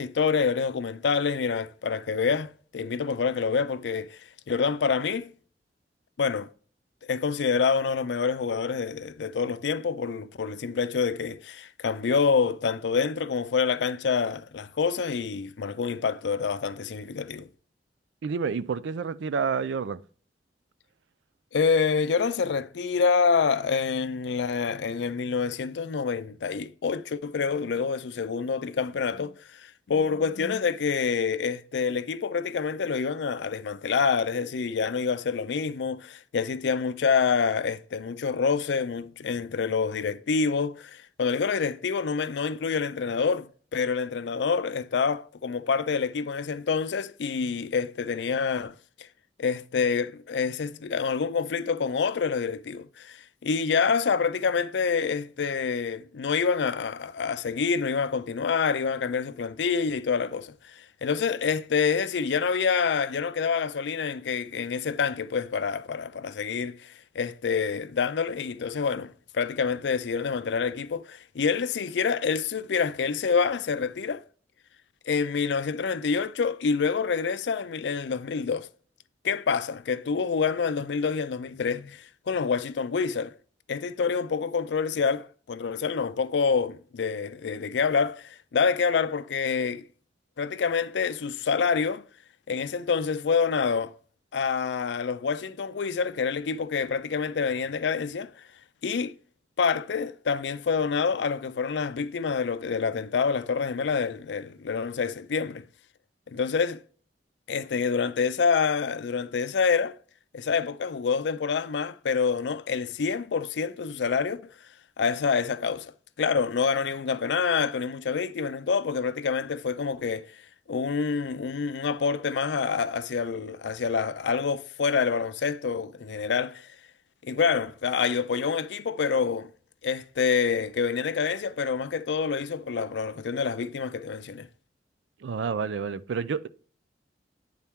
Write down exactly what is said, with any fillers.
historias, hay varios documentales, mira, para que veas, te invito por favor a que lo veas porque Jordan para mí, bueno, es considerado uno de los mejores jugadores de, de- de todos los tiempos por, por el simple hecho de que cambió tanto dentro como fuera de la cancha las cosas y marcó un impacto, de verdad, bastante significativo. Y dime, ¿y por qué se retira Jordan? Eh, Jordan se retira en, la, en el mil novecientos noventa y ocho, creo, luego de su segundo tricampeonato, por cuestiones de que este, el equipo prácticamente lo iban a, a desmantelar, es decir, ya no iba a ser lo mismo, ya existía mucha, este, mucho roce mucho- entre los directivos. Cuando digo los directivos no, me, no incluyo el entrenador, pero el entrenador estaba como parte del equipo en ese entonces y este, tenía este, ese- algún conflicto con otro de los directivos. Y ya, o sea, prácticamente este, no iban a, a- a seguir, no iban a continuar, iban a cambiar su plantilla y toda la cosa. Entonces, este, es decir, ya no había, ya no quedaba gasolina en que, en ese tanque, pues, para, para, para seguir este, dándole. Y entonces, bueno, prácticamente decidieron desmantelar el equipo. Y él, si siquiera, él supiera que él se va, se retira en mil novecientos noventa y ocho y luego regresa en, mil- en el dos mil dos. ¿Qué pasa? Que estuvo jugando en el dos mil dos y en el dos mil tres con los Washington Wizards. Esta historia es un poco controversial, controversial no, un poco de, de, de qué hablar. Da de qué hablar porque prácticamente su salario en ese entonces fue donado a los Washington Wizards, que era el equipo que prácticamente venía en decadencia, y parte también fue donado a los que fueron las víctimas de lo que- del atentado de las Torres Gemelas del, del, del once de septiembre. Entonces, este, durante esa, durante esa era, esa época, jugó dos temporadas más, pero donó el cien por ciento de su salario a esa, a esa causa. Claro, no ganó ningún campeonato, ni muchas víctimas, ni todo, porque prácticamente fue como que un, un- un aporte más a- a- hacia, el- hacia la- algo fuera del baloncesto en general. Y claro, ahí apoyó a un equipo, pero este, que venía en decadencia, pero más que todo lo hizo por la, por la cuestión de las víctimas que te mencioné. Ah, vale, vale. Pero yo,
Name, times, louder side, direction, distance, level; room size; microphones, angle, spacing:
voice 1, 0.0-5.3 6.2-6.5 7.1-17.5 21.5-49.1 49.4-74.2 75.1-78.7 79.2-83.3 83.7-89.8 90.4-92.0 92.5-93.9 94.3-98.3 98.8-99.1 99.6-105.6 106.3-106.8 107.5-109.9 110.3-114.5 115.0-115.9 116.2-120.4 120.7-126.7 127.2-129.5 129.8-134.5, left 5 dB, 75° left, 0.4 m, -27 dB
voice 2, 18.2-20.0 135.2-136.5, right 5 dB, 85° right, 0.4 m, -29 dB
9.3 x 4.3 x 3.6 m
head